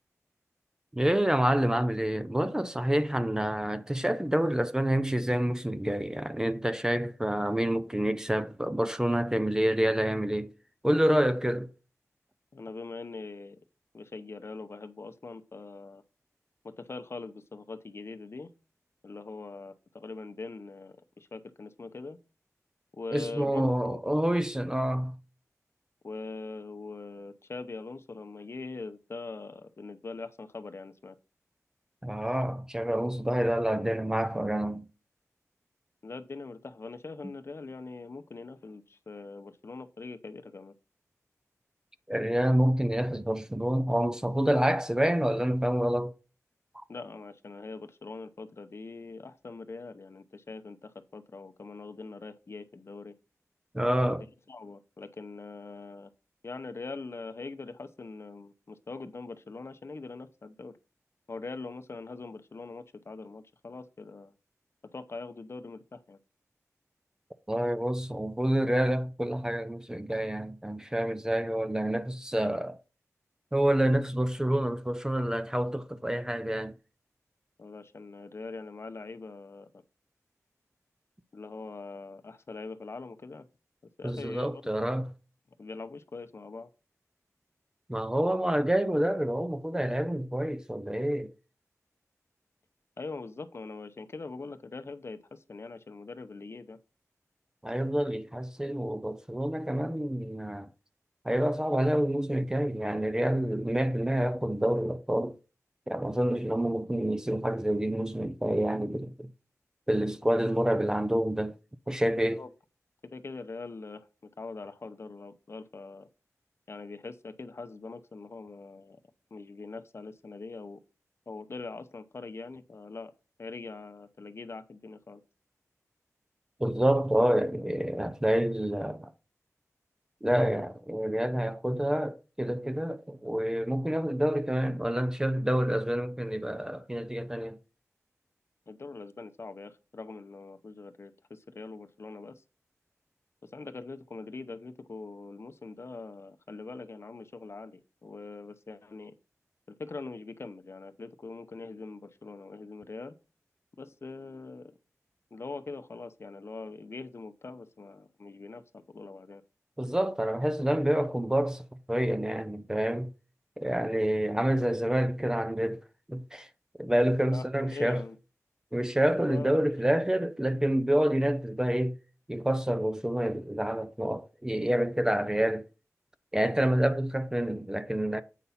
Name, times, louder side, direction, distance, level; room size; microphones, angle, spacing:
voice 1, 0.9-10.5 10.8-11.7 23.1-25.2 32.0-34.9 42.1-46.1 46.7-46.8 53.7-54.3 67.5-72.8 73.5-76.8 84.0-85.1 87.9-91.3 97.6-100.7 101.2-105.4 105.9-109.3 109.9-111.6 111.9-112.4 126.6-129.1 130.2-137.6 159.8-163.1 163.6-165.8 166.1-166.5 166.8-168.0 168.7-172.0 172.3-175.7 176.3-178.2, right 1 dB, 10° right, 0.5 m, -28 dB
voice 2, 12.5-13.6 13.9-16.0 16.6-18.5 19.0-22.2 22.9-24.0 26.0-31.2 36.0-40.7 46.9-53.1 54.5-56.1 56.4-60.7 61.3-64.3 64.9-66.2 77.6-79.7 81.3-83.5 84.0-85.0 85.6-86.7 93.0-96.8 112.3-112.5 113.1-114.1 114.4-116.1 116.7-119.0 119.3-120.8 121.3-123.1 123.4-125.2 138.7-142.4 143.4-149.1 149.8-153.2 153.8-154.7 155.3-159.4 167.3-168.2 169.3-169.7, left 3 dB, 50° left, 0.7 m, -42 dB
8.3 x 5.7 x 4.2 m
wide cardioid pair, 100°, 6 cm